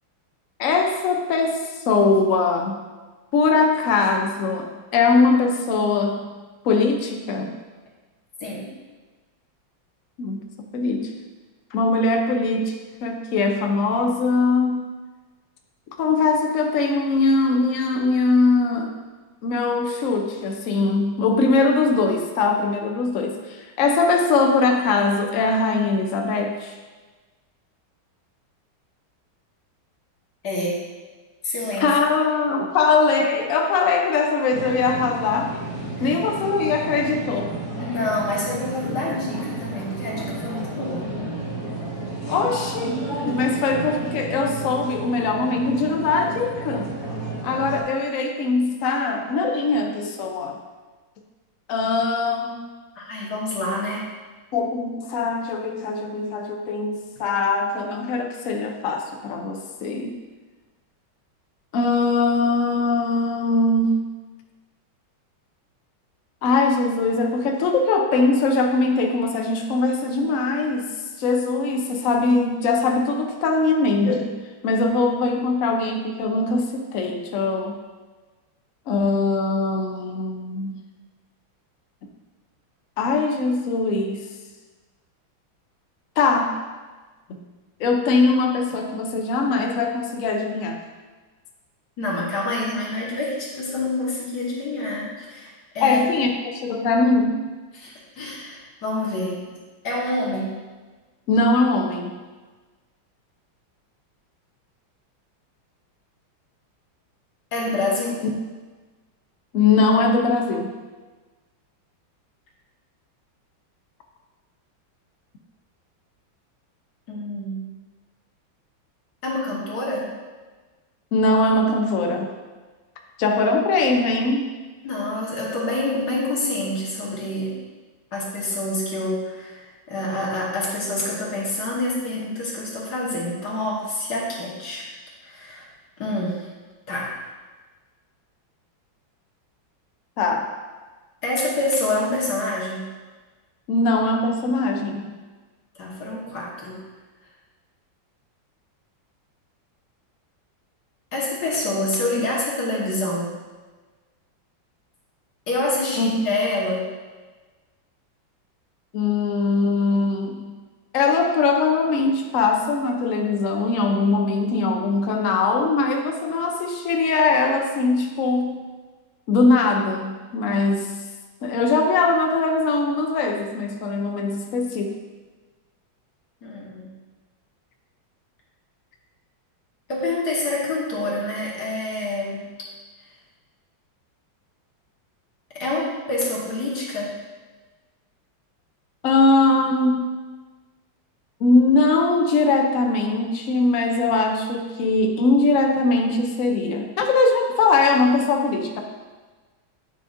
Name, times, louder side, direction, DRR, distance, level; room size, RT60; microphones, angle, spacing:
voice 1, 0.6-2.8 3.3-6.3 6.6-7.6 10.2-11.1 11.7-12.8 13.0-14.8 16.0-19.0 19.4-26.8 31.8-35.5 36.0-37.5 42.3-46.9 47.4-50.6 51.7-52.7 54.5-60.1 61.7-64.0 66.4-70.9 71.2-74.3 74.6-77.8 78.9-80.7 83.0-84.3 86.2-86.5 87.3-87.4 87.8-90.8 95.8-97.4 101.3-102.1 109.5-110.7 121.1-122.3 123.2-124.5 140.2-140.5 143.7-145.1 156.0-156.1 158.9-160.5 160.9-168.6 169.3-170.9 171.4-175.0 189.0-190.1 191.4-198.8, left 3 dB, 80° left, 3 dB, 0.7 m, -21 dB
voice 2, 30.4-30.8 31.4-31.9 36.0-36.1 37.8-41.2 53.0-54.1 92.0-96.0 97.7-99.5 99.8-100.6 107.5-108.2 117.1-117.7 119.2-120.1 124.8-127.6 128.1-134.8 135.2-135.7 136.0-136.5 136.9-137.2 141.2-142.9 145.8-146.8 151.1-153.3 155.5-156.9 176.4-176.9 179.9-182.5 185.5-187.2, left 2 dB, 55° left, -4 dB, 1.8 m, -27 dB
sound 1, 34.5-47.8, right 2 dB, 35° left, 1.9 m, -31 dB
9.0 x 5.1 x 2.5 m, 1.3 s
omnidirectional pair, 2.2 m